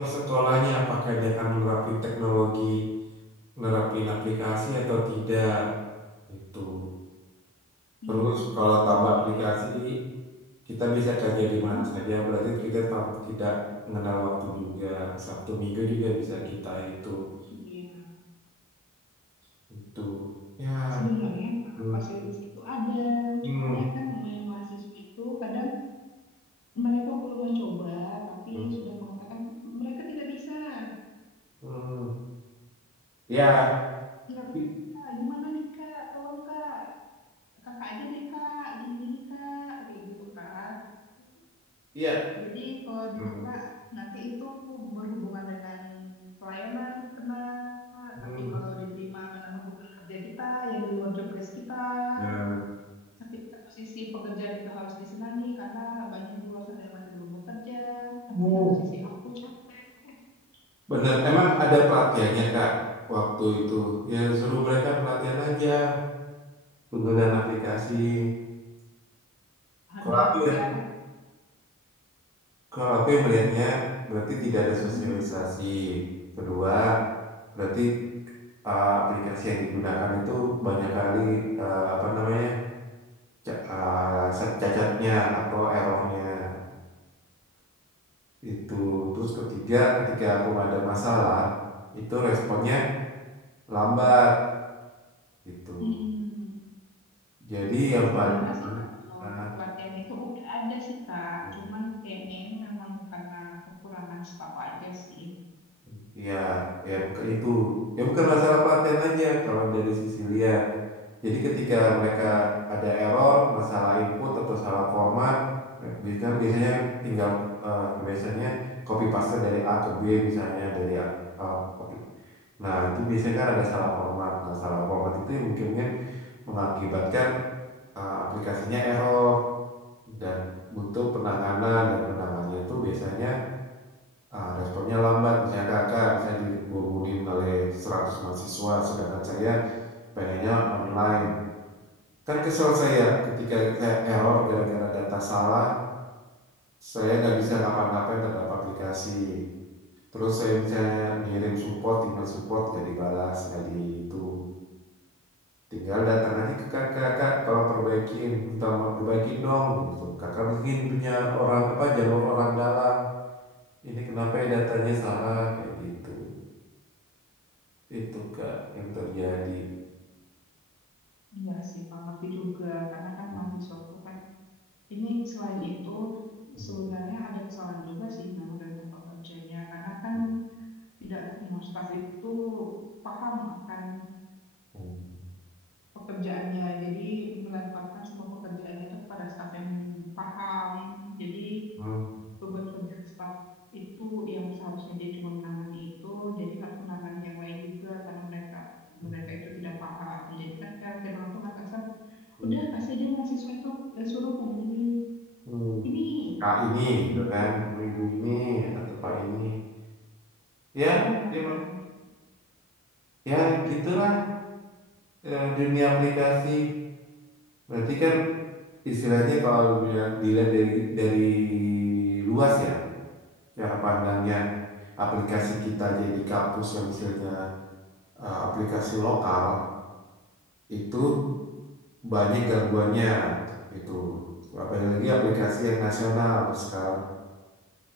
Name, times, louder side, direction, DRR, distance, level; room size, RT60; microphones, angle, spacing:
voice 1, 0.0-2.9 3.6-5.7 6.3-6.9 8.1-10.0 10.7-13.6 13.9-17.3 19.7-20.3 20.6-21.0 21.8-22.0 23.4-23.8 28.5-28.7 31.6-32.1 33.3-33.7 34.5-34.6 41.9-42.2 43.2-43.4 48.2-48.5 52.2-52.6 58.3-58.8 60.9-62.8 63.1-66.0 66.9-68.3 70.0-70.6 72.7-73.8 74.1-76.0 76.4-77.0 77.5-77.9 78.6-82.6 83.4-86.6 88.4-91.5 91.9-92.9 93.7-94.4 95.5-95.9 97.4-98.3 98.6-98.8 99.2-99.5 101.4-101.5 105.9-110.7 111.2-115.4 115.8-118.5 118.9-121.1 121.4-121.6 121.9-122.0 122.6-127.4 128.0-129.4 130.1-133.4 134.3-139.7 140.2-141.3 142.3-145.7 146.8-149.4 150.1-154.5 155.7-163.0 163.8-166.3 167.9-169.6 176.6-176.7 184.7-184.9 191.8-192.0 199.0-199.1 202.4-202.5 205.5-205.9 206.4-209.6 210.7-211.5 213.3-214.2 215.2-216.7 217.7-218.3 218.8-222.8 223.6-224.5 225.0-227.5 228.2-229.6 230.7-231.2 232.0-233.4 233.7-234.2 234.5-237.0, left 1 dB, 15° right, -8 dB, 0.6 m, -26 dB
voice 2, 8.0-8.5 8.9-9.9 11.5-11.8 17.5-18.2 20.9-25.8 26.7-30.9 34.3-34.6 34.9-37.0 37.6-40.9 41.2-41.3 42.4-52.3 53.3-60.2 69.9-70.8 74.9-75.4 95.8-96.6 98.1-103.6 103.8-105.3 112.2-112.3 140.7-141.3 171.3-174.2 174.9-176.2 176.4-180.4 181.0-182.8 183.0-184.1 186.1-191.6 192.4-193.3 193.7-201.9 202.4-205.0 205.8-206.4 206.9-207.4 207.9-208.0 208.5-208.8 211.0-211.8, left 2 dB, 65° left, -1 dB, 0.5 m, -35 dB
3.6 x 2.1 x 2.4 m, 1.2 s
head